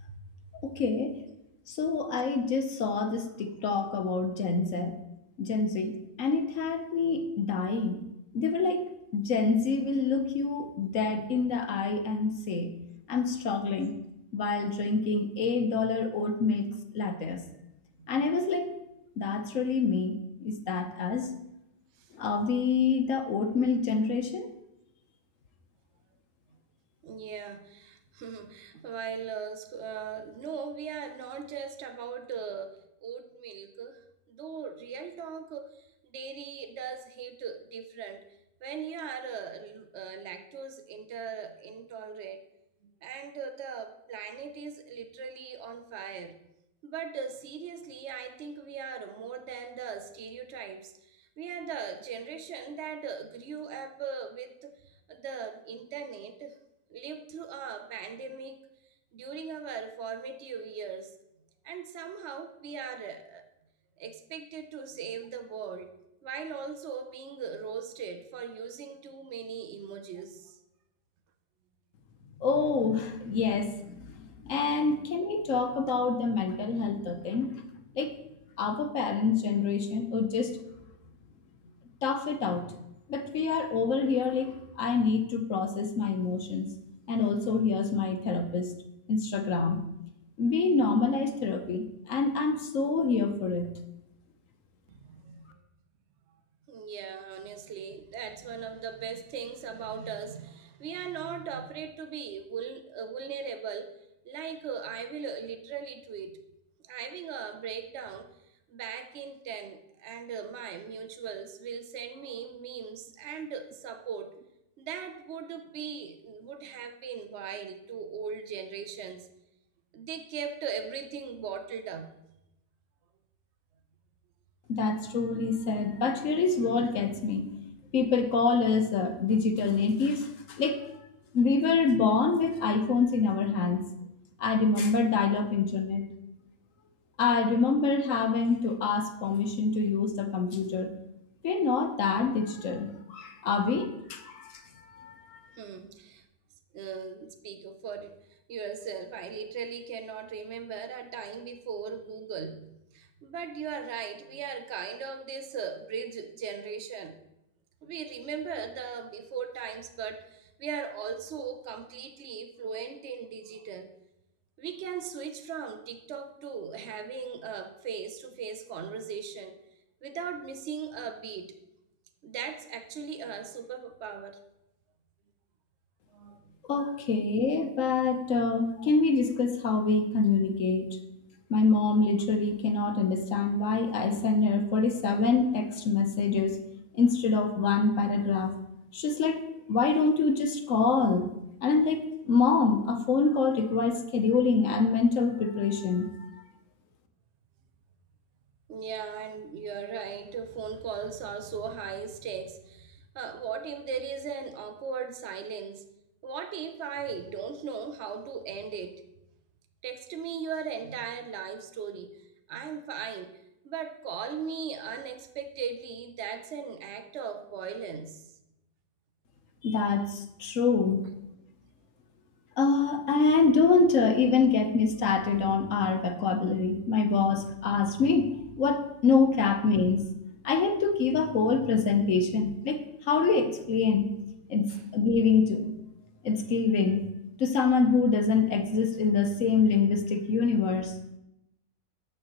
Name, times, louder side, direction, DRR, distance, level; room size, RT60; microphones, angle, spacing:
voice 1, 0.6-1.2 1.7-5.0 5.4-8.0 8.3-8.9 9.1-12.7 13.1-13.9 14.3-16.6 16.9-17.4 18.1-18.7 19.2-20.1 20.4-21.3 22.2-24.5 72.4-74.0 74.4-77.6 78.0-78.1 78.6-80.5 82.0-82.6 83.1-86.7 87.1-88.7 89.1-89.9 90.4-93.7 124.7-127.5 127.9-130.8 131.3-133.9 134.4-136.1 137.2-140.9 141.4-144.5 144.8-145.4 176.7-181.0 181.5-186.6 186.9-188.6 188.9-189.4 189.7-191.3 191.6-196.1 219.6-221.0 222.6-230.0 230.4-232.8 233.1-234.1 234.5-235.7 236.2-237.0 237.4-240.9, left 4 dB, 70° left, 7 dB, 1.2 m, -26 dB
voice 2, 27.0-34.0 34.3-35.8 36.1-38.2 38.6-42.4 42.8-46.3 46.8-56.5 56.9-58.6 59.1-61.1 61.6-63.4 64.0-65.9 66.2-70.6 94.9-95.6 96.7-104.0 104.2-106.4 106.8-108.3 108.7-114.3 114.8-119.3 119.9-122.1 145.6-146.2 146.7-148.2 148.5-157.2 157.8-163.9 164.6-169.6 170.0-171.5 172.2-174.4 176.1-176.6 198.7-205.8 206.2-209.0 209.8-212.2 212.5-213.4 213.6-218.3 234.7-234.8, right 7 dB, 60° right, 8 dB, 0.8 m, -39 dB
12.5 x 6.7 x 2.9 m, 0.86 s
omnidirectional pair, 1.5 m